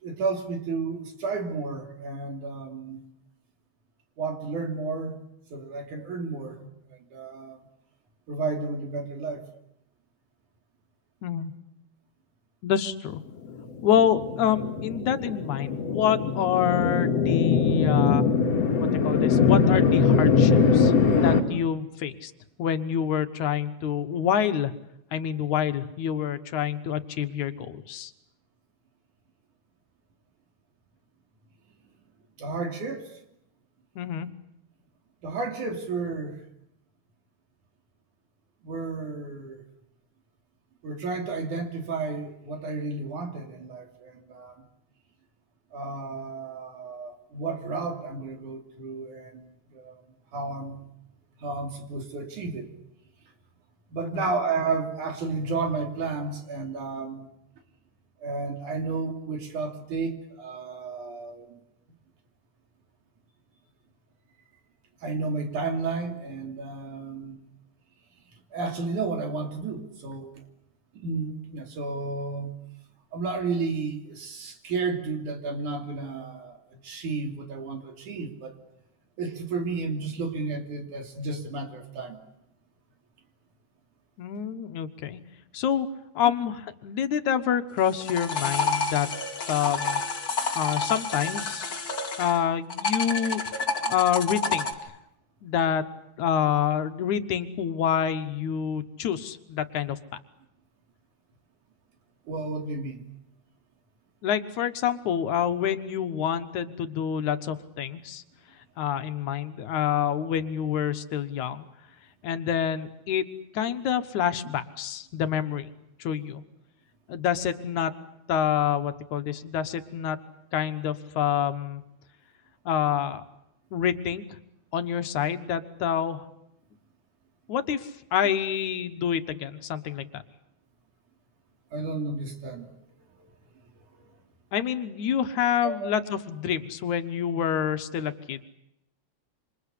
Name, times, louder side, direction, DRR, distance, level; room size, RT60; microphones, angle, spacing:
voice 1, 0.0-3.0 4.2-5.2 5.5-6.7 7.1-7.6 8.3-9.4 14.6-14.7 32.4-33.1 35.2-36.4 38.6-39.6 40.8-44.7 45.7-49.9 50.3-50.8 51.4-52.7 53.9-57.3 58.2-61.6 65.0-67.4 68.5-70.3 71.0-72.6 73.1-78.5 79.2-82.2 93.9-94.0 102.3-103.1 131.7-132.7 135.6-135.9, right 4 dB, 85° right, 5 dB, 4.4 m, -32 dB
voice 2, 11.2-11.5 12.6-13.2 13.8-18.2 18.9-22.3 22.6-24.7 25.1-28.1 34.0-34.3 54.0-54.3 84.2-85.2 85.5-85.9 86.2-89.1 89.5-90.0 90.6-91.7 92.2-94.7 95.4-95.8 96.2-100.0 104.2-108.2 108.8-111.7 112.2-113.3 113.5-115.7 116.0-116.4 117.1-117.9 118.3-120.2 120.5-121.8 122.7-123.2 123.7-124.2 124.7-126.2 127.5-130.2 134.5-138.4, left 9 dB, 75° left, 10 dB, 2.6 m, -27 dB
sound 1, 13.7-21.4, left 5 dB, 60° left, 3.1 m, -22 dB
sound 2, 87.8-92.4 92.7-94.7, left 4 dB, 30° left, 2.6 m, -29 dB
26.5 x 26.5 x 8.4 m, 0.81 s
omnidirectional pair, 3.4 m